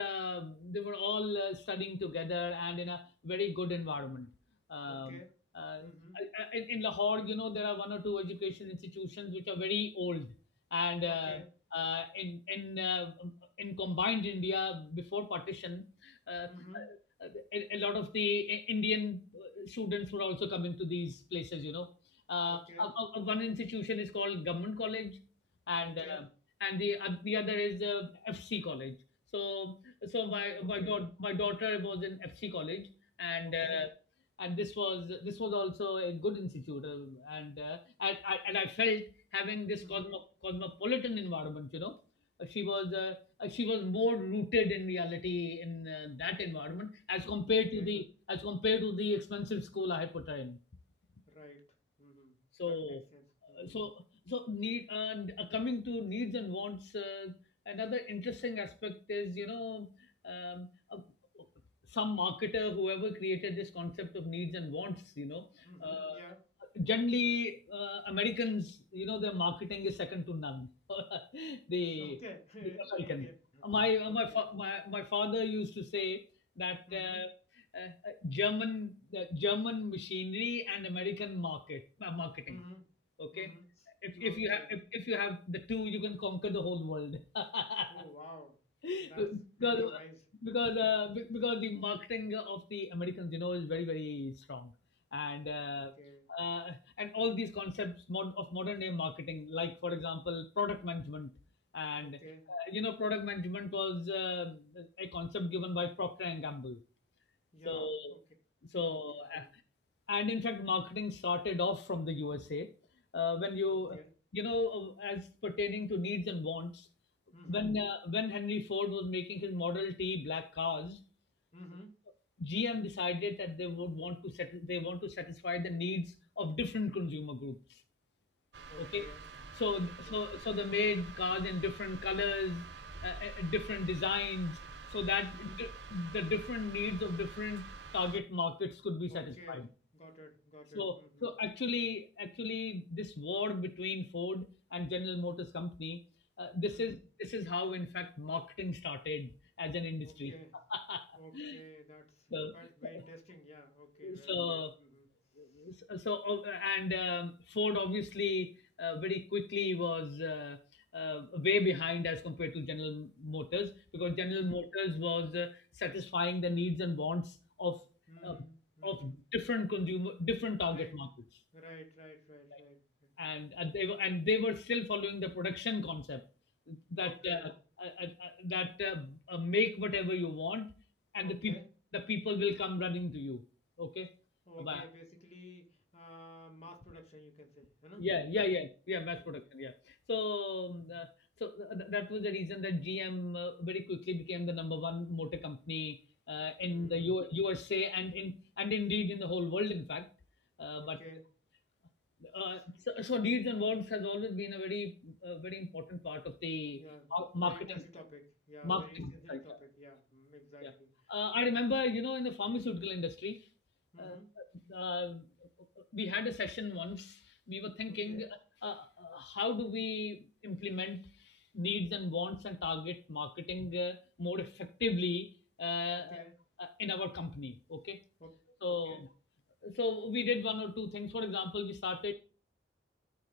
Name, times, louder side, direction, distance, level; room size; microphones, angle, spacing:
voice 1, 0.0-4.3 4.7-5.2 5.5-10.3 10.7-11.4 11.7-13.3 13.6-21.9 22.3-25.2 25.7-26.3 26.6-28.9 29.3-32.9 33.2-33.9 34.4-41.9 42.4-50.6 52.6-53.0 53.4-53.9 54.3-57.3 57.7-59.9 60.2-61.0 61.9-66.2 66.8-72.2 72.8-73.3 73.6-76.2 76.6-77.3 77.7-82.6 83.2-83.5 84.0-87.9 88.8-90.0 90.4-94.7 95.1-95.9 96.3-101.3 101.7-102.2 102.5-106.8 107.7-108.1 108.7-109.5 110.1-112.7 113.1-114.0 114.3-116.9 117.5-121.0 122.4-127.8 128.8-129.0 129.6-132.6 133.0-134.6 134.9-137.6 137.9-139.6 140.7-140.9 141.2-146.0 146.4-149.3 149.6-150.3 150.7-151.6 152.3-152.5 154.0-154.7 155.4-158.5 158.8-160.6 160.9-167.8 168.2-168.4 168.8-171.1 172.5-172.6 173.2-176.2 176.7-177.5 177.8-180.7 181.1-181.5 181.9-183.4 183.8-184.1 184.6-184.8 188.0-191.1 191.4-196.0 196.3-200.1 200.6-201.0 202.2-206.8 207.1-207.5 208.6-209.6 210.6-210.7 211.1-213.4 214.0-215.2 215.9-218.3 218.6-225.3 225.6-226.2 226.6-228.0 228.6-229.0 229.6-232.1, left 4 dB, 75° left, 0.6 m, -35 dB
voice 2, 4.9-5.3 5.8-6.2 11.0-11.5 16.5-16.9 22.5-22.9 25.8-26.2 30.6-31.0 33.4-33.8 39.8-40.1 47.5-47.9 51.3-51.7 52.0-53.8 65.6-66.4 72.0-73.7 74.1-74.4 76.9-77.2 82.5-82.8 83.3-83.9 84.2-84.7 87.9-88.6 89.0-89.3 89.6-90.2 90.6-90.7 91.1-91.2 95.6-96.3 102.0-102.4 107.5-108.2 108.8-109.6 113.7-114.1 117.3-117.7 121.5-122.0 128.7-129.2 129.8-130.2 135.2-135.6 139.1-141.3 146.7-147.0 150.0-150.6 151.1-155.1 164.3-164.7 168.1-169.1 170.7-171.0 171.5-173.1 177.0-177.5 181.2-181.7 184.5-188.1 188.3-188.5 189.1-189.3 190.6-190.8 196.6-197.3 200.8-201.2 202.6-202.7 206.8-211.2 213.9-214.3 217.9-218.3 225.9-226.3 228.2-229.1, left 1 dB, 35° left, 2.0 m, -53 dB
sound 1, 128.5-138.2, right 4 dB, 80° right, 1.0 m, -48 dB
13.0 x 4.9 x 4.1 m
head